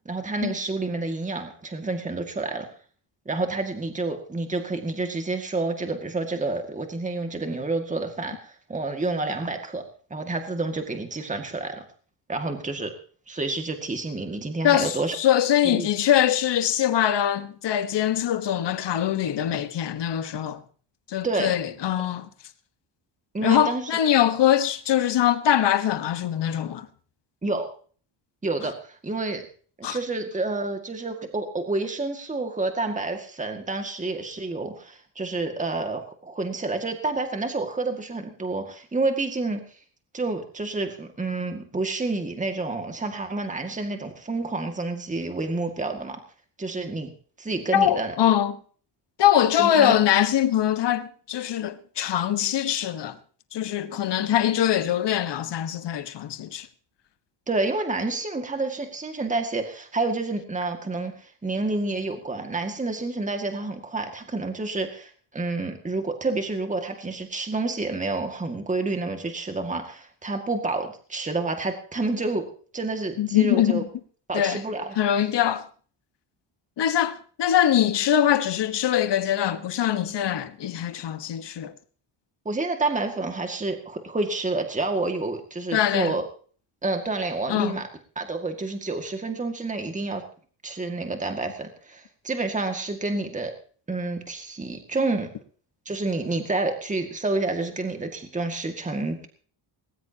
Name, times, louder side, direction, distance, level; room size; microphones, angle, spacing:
voice 1, 0.1-2.7 3.3-9.8 10.1-11.8 12.3-12.9 13.3-15.2 15.6-15.9 21.2-21.5 23.3-23.9 27.4-27.7 28.4-29.5 29.8-39.6 40.1-46.2 46.6-47.1 47.4-48.1 49.6-49.9 57.5-73.8 74.3-75.0 82.5-86.2 86.8-87.9 88.2-90.2 90.6-93.5 93.9-95.3 95.9-99.3, right 3 dB, 15° right, 2.1 m, -29 dB
voice 2, 14.6-20.6 21.1-22.3 23.4-26.9 29.8-30.0 47.7-48.6 49.2-53.2 53.5-56.7 73.2-73.9 74.3-74.6 75.0-75.7 76.8-81.7 85.7-86.1 87.5-87.7, left 10 dB, 60° left, 1.4 m, -23 dB
19.0 x 17.5 x 2.9 m
cardioid pair, 110°, 47 cm